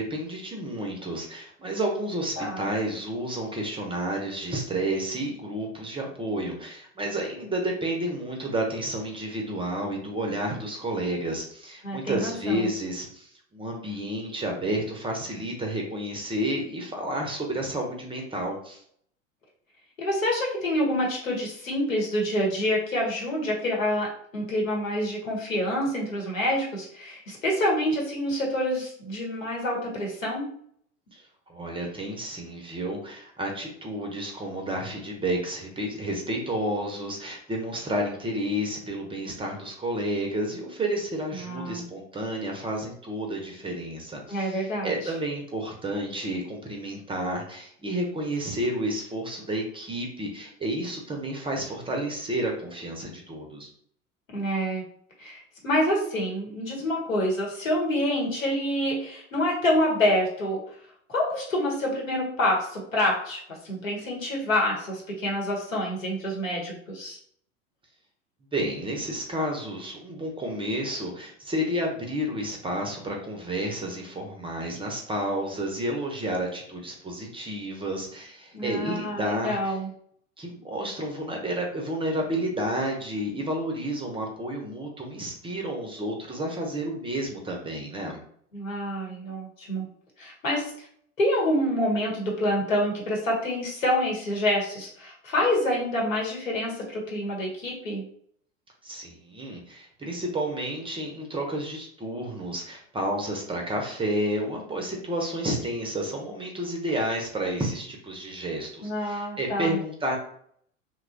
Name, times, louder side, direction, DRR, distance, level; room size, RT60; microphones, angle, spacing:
voice 1, 0.0-18.8 31.1-53.7 68.5-79.8 80.4-88.2 98.8-110.2, right 1 dB, 15° right, 1 dB, 0.5 m, -31 dB
voice 2, 2.4-2.7 11.8-12.7 20.0-30.5 41.3-41.9 44.3-44.9 54.3-54.8 55.2-60.6 61.1-67.2 78.5-79.9 88.5-89.8 90.2-90.9 91.2-98.1 108.8-109.8, left 1 dB, 85° left, -2 dB, 1.1 m, -27 dB
2.9 x 2.2 x 2.5 m, 0.64 s
figure-of-eight pair, 80°, 39 cm